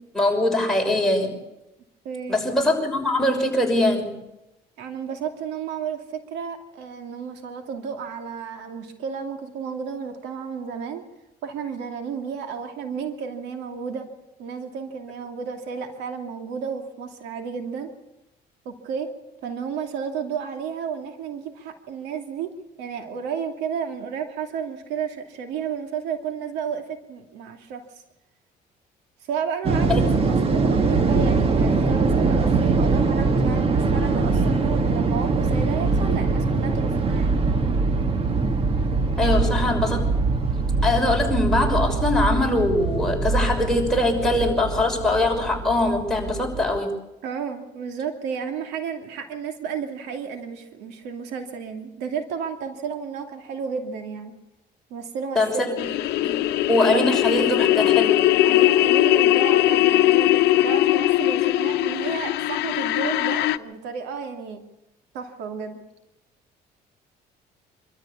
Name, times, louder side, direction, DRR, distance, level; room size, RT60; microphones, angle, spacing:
voice 1, 0.1-1.3 2.3-4.2 29.9-30.0 39.2-40.0 40.8-46.9 55.3-55.5 56.2-58.3, left 2 dB, 5° left, -1 dB, 6.2 m, -22 dB
voice 2, 2.0-2.5 4.8-11.0 11.4-14.1 14.4-17.9 18.6-19.1 19.4-22.5 22.8-27.8 29.2-37.3 39.2-39.6 47.2-54.3 54.9-55.8 58.4-64.6 65.1-65.8, right 6 dB, 90° right, 5 dB, 2.6 m, -32 dB
sound 1, 29.6-46.8, right 4 dB, 35° right, 1.9 m, -22 dB
sound 2, 55.8-63.6, left 14 dB, 80° left, 0.9 m, -20 dB
26.0 x 13.5 x 8.4 m, 0.92 s
cardioid pair, 110°, 17 cm